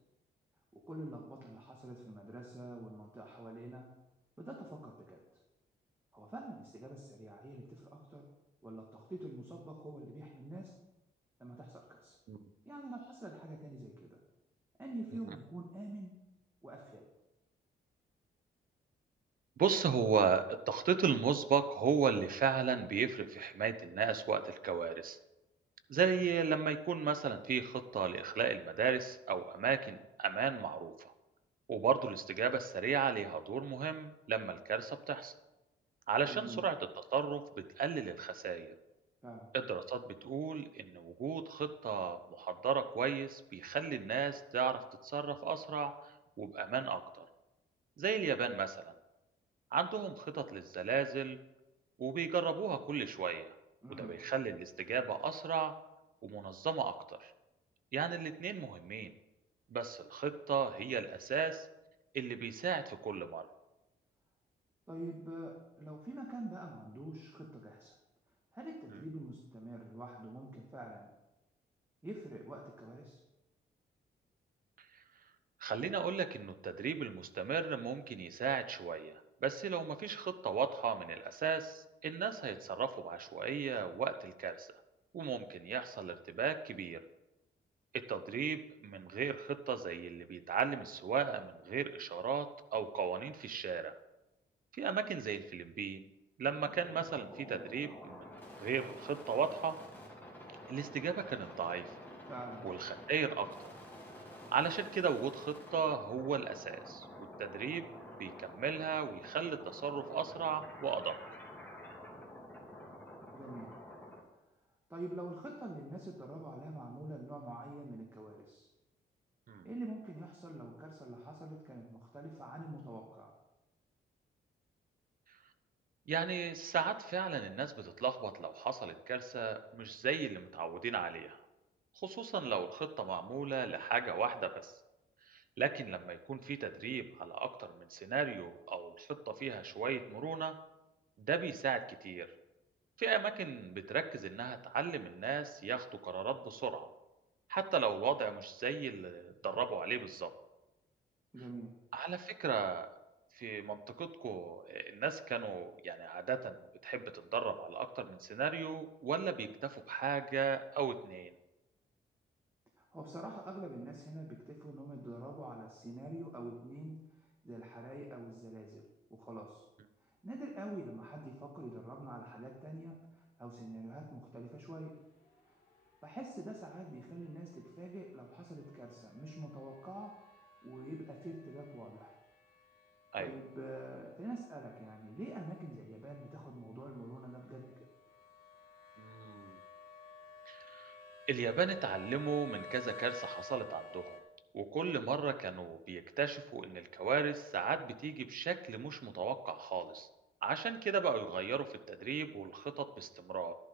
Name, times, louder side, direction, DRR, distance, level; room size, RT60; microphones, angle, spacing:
voice 1, 0.7-3.9 4.4-5.4 6.1-8.2 8.6-10.7 11.4-12.2 12.7-14.2 14.8-16.1 16.6-17.1 36.3-36.6 39.2-39.5 53.8-54.2 64.9-67.9 68.5-71.1 72.0-73.2 102.2-102.7 113.3-113.7 114.9-118.7 119.6-123.3 151.3-151.7 162.8-168.8 169.1-169.6 170.0-174.9 175.4-175.6 176.0-180.1 180.6-182.1 183.2-187.7, right 1 dB, 15° right, -1 dB, 1.8 m, -47 dB
voice 2, 19.6-25.2 25.9-31.1 31.7-35.3 36.1-37.4 37.8-38.7 39.5-47.3 48.0-48.9 49.7-51.4 52.0-53.5 54.0-55.7 56.2-57.3 57.9-59.1 59.7-61.7 62.1-63.4 75.6-79.1 79.4-84.8 85.1-87.0 87.9-92.5 92.7-93.9 94.7-96.0 96.4-98.2 98.6-99.8 100.7-101.9 102.6-103.7 104.5-107.1 107.4-107.9 108.2-111.2 119.5-119.7 126.1-131.4 132.0-134.7 135.3-140.5 141.2-142.3 143.0-146.9 147.5-150.3 151.9-152.9 153.3-161.3 183.1-183.3 189.0-189.6 190.5-190.9 191.3-194.2 194.5-200.1 200.4-203.5, right 6 dB, 55° right, 10 dB, 0.9 m, -35 dB
sound 1, 96.4-114.2, left 1 dB, 10° left, 3.1 m, -50 dB
sound 2, 174.5-194.2, left 3 dB, 50° left, 3.2 m, -55 dB
14.0 x 11.0 x 3.8 m, 0.98 s
cardioid pair, 125°, 18 cm